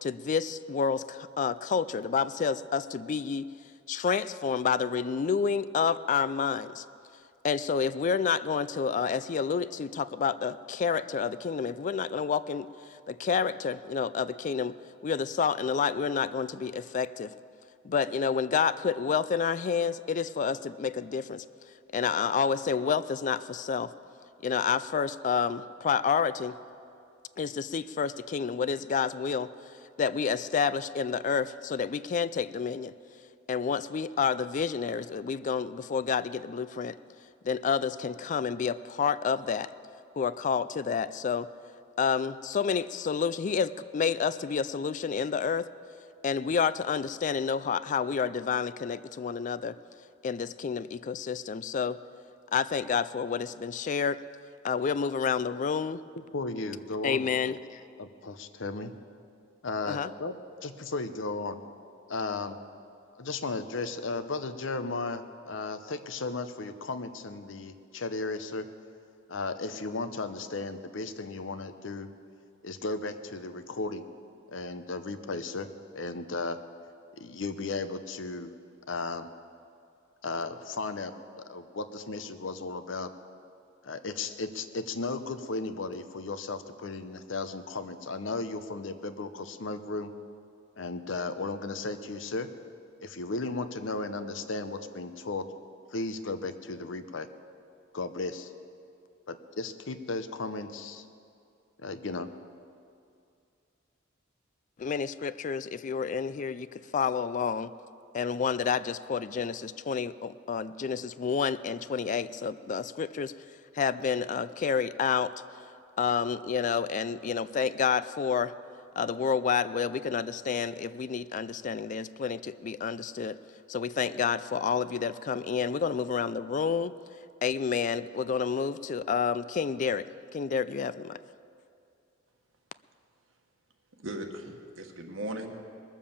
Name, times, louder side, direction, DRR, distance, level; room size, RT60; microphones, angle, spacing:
voice 1, 0.0-3.5 3.9-6.8 7.4-12.7 13.1-14.8 15.0-17.3 17.8-21.4 21.9-23.9 24.4-26.6 27.4-29.5 30.0-32.9 33.5-37.0 37.4-39.7 40.2-41.5 42.0-45.7 46.2-49.7 50.2-52.0 52.5-54.2 54.6-56.0 57.0-57.8 59.9-60.1 104.8-107.7 108.1-113.3 113.7-115.3 116.0-118.5 119.0-123.4 123.7-126.9 127.4-131.2, left 6 dB, 40° left, 16 dB, 0.3 m, -29 dB
voice 2, 56.3-57.3 58.0-58.9 59.6-60.3 60.6-61.6 62.1-62.6 63.2-68.7 69.3-72.1 72.6-74.1 74.5-75.7 75.9-76.6 77.1-78.5 78.9-79.3 80.2-83.1 83.8-90.1 90.8-92.5 93.0-95.4 95.9-97.3 97.9-98.5 99.3-101.0 101.8-102.3, left 3 dB, 70° left, 10 dB, 0.8 m, -35 dB
voice 3, 134.0-135.5, right 1 dB, 85° right, 4 dB, 1.5 m, -38 dB
20.5 x 7.3 x 7.1 m, 2.4 s
head